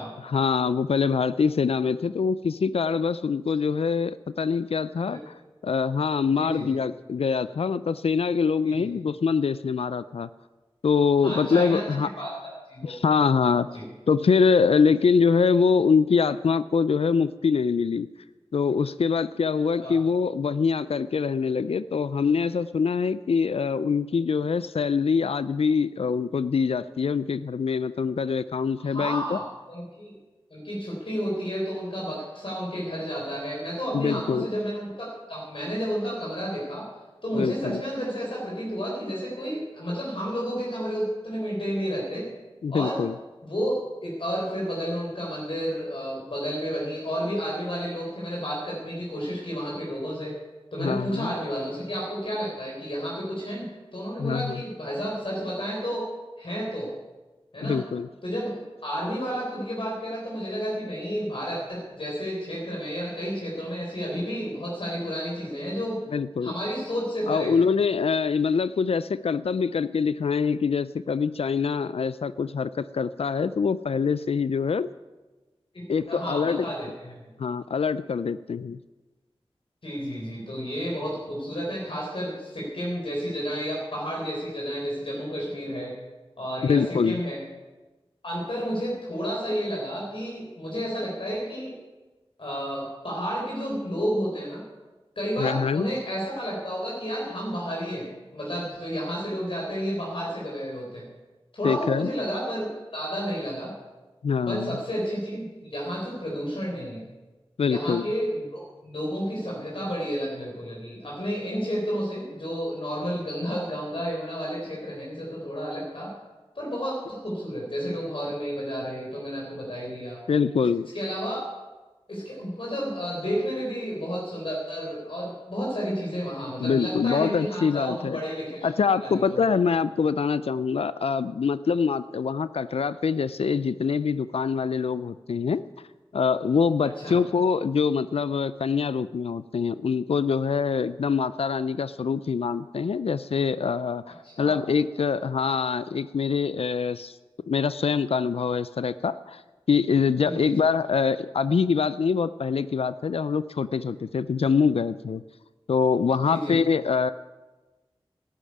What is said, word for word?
हाँ, वो पहले भारतीय सेना में थे, तो वो किसी कारणवश उनको जो है पता नहीं क्या था, आ, हाँ मार दिया गया था, मतलब सेना के लोग नहीं, दुश्मन देश ने मारा था। तो मतलब हाँ, हाँ हाँ, तो फिर लेकिन जो है वो उनकी आत्मा को जो है मुक्ति नहीं मिली। तो उसके बाद क्या हुआ कि वो वहीं आकर के रहने लगे। तो हमने ऐसा सुना है कि अ, उनकी जो है सैलरी आज भी अ, उनको दी जाती है उनके घर में, मतलब उनका जो अकाउंट है बैंक का। हाँ, उनकी उनकी छुट्टी होती है तो उनका बक्सा उनके घर जाता है। मैं तो अपनी आंखों बिल्कुल से जब मैंने उनका कम, मैंने जब उनका कमरा देखा तो मुझे सच बिल्कुल। में अंदर से ऐसा प्रतीत हुआ कि जैसे कोई, मतलब हम लोगों के कमरे उतने मेंटेन नहीं रहते। और बिल्कुल वो और फिर बगल में उनका मंदिर, अ, बगल में वहीं और भी आर्मी वाले लोग थे। मैंने बात करने की कोशिश की वहां के लोगों से। तो मैंने हाँ पूछा हाँ आर्मी वालों से कि आपको क्या लगता है कि यहाँ पे कुछ है। तो उन्होंने हाँ बोला हाँ। कि भाई साहब सच बताएं तो हैं तो, है ना। बिल्कुल तो जब आर्मी वाला खुद ये बात कह रहा तो मुझे लगा कि नहीं, भारत जैसे क्षेत्र में या कई क्षेत्रों में ऐसी अभी भी बहुत सारी पुरानी चीजें हैं जो बिल्कुल। हमारी सोच से और परे हैं। उन्होंने अ, मतलब कुछ ऐसे करतब भी करके दिखाए हैं कि जैसे कभी चाइना ऐसा कुछ हरकत करता है तो वो पहले से ही जो है इत, एक हाँ, अलर्ट, बता देते हैं। हाँ अलर्ट कर देते हैं। जी जी जी, तो ये बहुत खूबसूरत है, खासकर सिक्किम जैसी जगह या पहाड़ जैसी जगह जैसे जम्मू कश्मीर है और या बिल्कुल सिक्किम है। अंतर मुझे थोड़ा सा ये लगा कि मुझे ऐसा लगता है कि अ, पहाड़ के जो लोग होते हैं ना, कई हाँ बार हाँ उन्हें ऐसा लगता होगा कि यार हम बाहरी हैं, मतलब जो यहाँ से लोग जाते हैं ये बाहर से गए हुए होते हैं। थोड़ा ठीक वो है। मुझे लगा पर ज्यादा नहीं लगा। पर हाँ सबसे अच्छी चीज, यहाँ जो प्रदूषण नहीं है, यहाँ बिल्कुल के लो, लोगों की सभ्यता बड़ी अलग मेरे को लगी अपने इन क्षेत्रों से। जो नॉर्मल गंगा गंगा यमुना वाले क्षेत्र हैं इनसे तो थोड़ा अलग था, पर बहुत खूबसूरत। जैसे लोग हॉर्न नहीं बजा रहे, ये तो मैंने आपको बता ही दिया। बिल्कुल। इसके अलावा इसके मतलब अ, देखने में भी बहुत सुंदर और बहुत सारी चीजें वहां, मतलब बिल्कुल लगता है बहुत कि हाँ अच्छी जाओ बात है। पढ़े लिखे अच्छा, लोग आपको पता है, मैं आपको बताना चाहूंगा अ, मतलब मात- वहाँ कटरा पे जैसे जितने भी दुकान वाले लोग होते हैं, अ, वो अच्छा। बच्चों को जो मतलब कन्या रूप में होते हैं उनको जो है एकदम माता रानी का स्वरूप ही मानते हैं। जैसे अ, अच्छा। मतलब एक, हाँ एक मेरे अ, मेरा स्वयं का अनुभव है इस तरह का कि जब जी एक जी। बार अ, अभी की बात नहीं, बहुत पहले की बात है, जब हम लोग छोटे छोटे थे तो जम्मू गए थे। तो वहां जी जी। पे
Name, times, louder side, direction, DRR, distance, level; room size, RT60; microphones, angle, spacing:
voice 1, 0.2-5.3 5.6-10.3 10.8-12.1 12.8-13.7 14.1-18.1 18.5-29.4 33.9-34.5 37.3-37.8 42.6-43.1 50.8-51.3 54.2-54.6 57.6-58.1 66.1-66.5 67.3-74.9 75.9-76.7 77.4-78.8 86.6-87.2 95.4-95.9 101.6-102.1 104.2-104.8 107.6-108.1 120.3-120.9 126.6-128.2 128.6-135.6 136.1-147.2 147.5-149.4 149.7-155.2 155.7-157.1, left 5 dB, 85° left, 15 dB, 0.4 m, -24 dB
voice 2, 6.4-6.8 8.6-8.9 11.2-12.9 13.7-13.8 19.7-20.0 28.9-30.1 30.5-36.9 37.2-42.3 42.7-43.0 43.4-43.8 44.0-50.4 50.7-56.1 56.4-56.9 57.5-57.8 58.2-66.0 66.4-67.6 75.7-77.2 79.8-85.9 86.4-87.4 88.2-91.7 92.4-94.6 95.2-101.1 101.5-102.7 102.9-103.7 104.4-107.0 107.6-116.1 116.6-120.2 120.9-121.5 122.1-128.7 128.9-129.4 137.0-137.2 144.2-144.6 150.3-150.5 156.2-156.6, equal, 60° left, -3 dB, 4.0 m, -31 dB
12.5 x 10.0 x 8.6 m, 1.2 s
wide cardioid pair, 65°, 10 cm